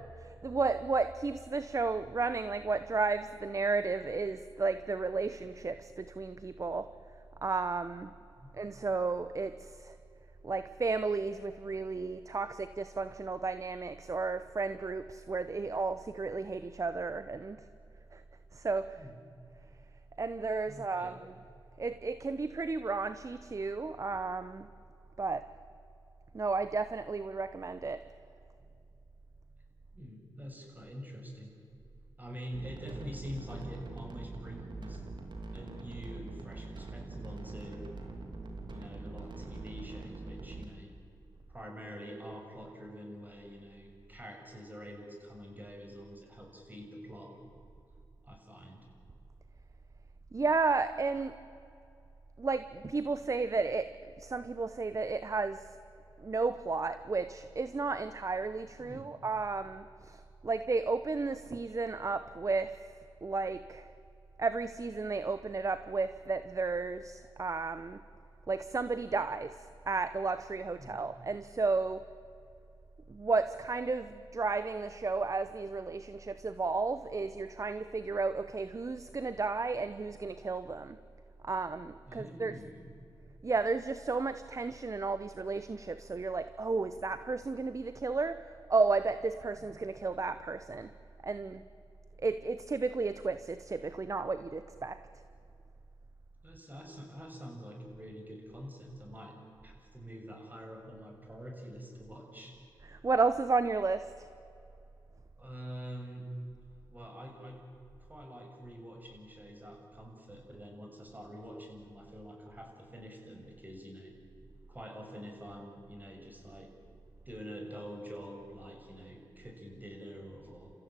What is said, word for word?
what what keeps the show running, like what drives the narrative, is like the relationships between people. Um, and so it's like families with really toxic, dysfunctional dynamics, or friend groups where they all secretly hate each other, and so, and there's, um, it, it can be pretty raunchy too, um, but no, I definitely would recommend it. Hmm, that's quite interesting. I mean, it definitely seems like it almost brings a new, fresh perspective onto, you know, a lot of T V shows, which, you know, primarily are plot driven, where, you know, characters are able to come and go as long as it helps feed the plot, I find. Yeah, and like people say that it, some people say that it has no plot, which is not entirely true. Um, like they open the season up with, like, every season they open it up with that there's, um, like somebody dies at the luxury hotel. And so what's kind of driving the show as these relationships evolve is you're trying to figure out, okay, who's gonna die and who's gonna kill them. Um, cause there's, yeah, there's just so much tension in all these relationships. So you're like, oh, is that person gonna be the killer? Oh, I bet this person's gonna kill that person. And it, it's typically a twist. It's typically not what you'd expect. That's, that's, that sounds like a really good concept. I might have to move that higher up on my priority list to watch. What else is on your list? Um, well, I, I quite like rewatching shows out of comfort, but then once I start rewatching them, I feel like I have to finish them because, you know, quite often if I'm, you know, just like doing a dull job, like, you know, cooking dinner or,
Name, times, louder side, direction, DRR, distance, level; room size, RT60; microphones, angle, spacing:
voice 1, 0.2-6.9 7.4-8.1 8.6-10.0 10.4-17.6 18.1-18.2 18.5-19.0 20.2-21.3 21.8-24.7 25.2-25.5 26.3-28.0 50.3-51.3 52.4-53.9 54.2-55.6 56.2-62.7 63.2-63.9 64.4-68.0 68.5-69.5 69.9-72.0 73.1-81.0 81.4-82.5 83.4-88.4 88.7-90.9 91.2-91.6 92.2-95.0 102.8-104.3, right 4 dB, 40° right, 12 dB, 0.9 m, -33 dB
voice 2, 20.7-21.2 28.6-28.7 29.9-31.5 32.2-35.0 35.5-37.8 38.7-41.0 41.5-47.3 48.2-48.9 58.8-59.1 70.8-71.1 82.1-83.0 89.6-89.7 96.4-99.4 99.6-102.6 105.4-106.2 106.9-107.7 108.0-114.1 114.7-116.7 117.3-120.7, equal, 20° right, 2 dB, 6.8 m, -46 dB
sound 1, 32.5-40.6, right 3 dB, 65° right, 3.1 m, -43 dB
29.5 x 15.0 x 9.1 m, 2.7 s
cardioid pair, 60°, 8 cm